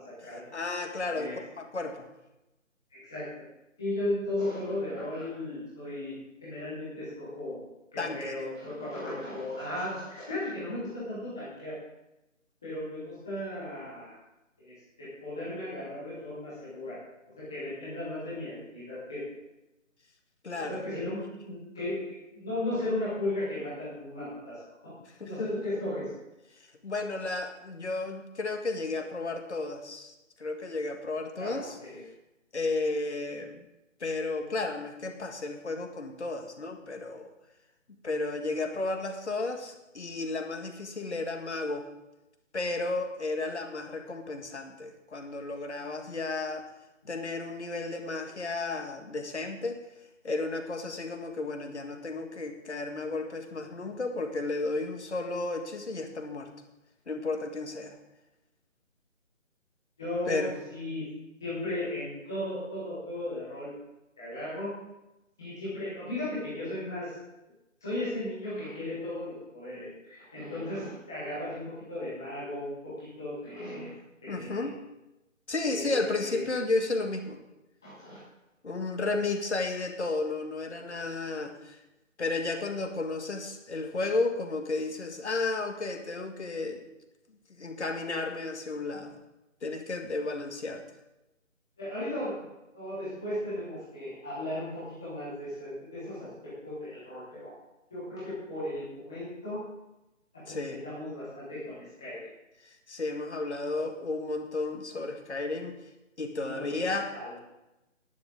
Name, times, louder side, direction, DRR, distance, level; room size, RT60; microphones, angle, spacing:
voice 1, 0.2-2.1 8.0-8.3 20.4-20.8 25.2-25.5 26.8-30.1 30.4-31.8 32.5-33.6 34.0-37.3 38.0-41.9 42.5-46.7 47.1-49.8 50.2-56.5 57.1-58.0 60.3-60.5 74.3-74.8 75.5-77.4 78.6-81.8 82.2-86.8 87.6-89.2 89.6-90.8 100.5-100.8 102.9-105.8 106.2-107.1, left 3 dB, 60° left, 4 dB, 2.0 m, -33 dB
voice 2, 2.9-3.4 3.8-7.6 7.9-11.7 12.6-14.1 14.6-14.7 15.0-17.0 17.5-19.2 20.6-24.9 25.2-26.1 31.4-32.0 60.0-61.0 61.4-63.7 64.2-64.7 65.4-67.1 67.8-73.9 74.2-74.7 75.6-76.4 77.8-78.2 91.8-92.4 92.7-97.5 97.9-99.6 100.5-102.3 106.3-107.4, left 1 dB, 5° left, -11 dB, 0.8 m, -36 dB
16.5 x 10.5 x 3.8 m, 0.96 s
figure-of-eight pair, 155°, 39 cm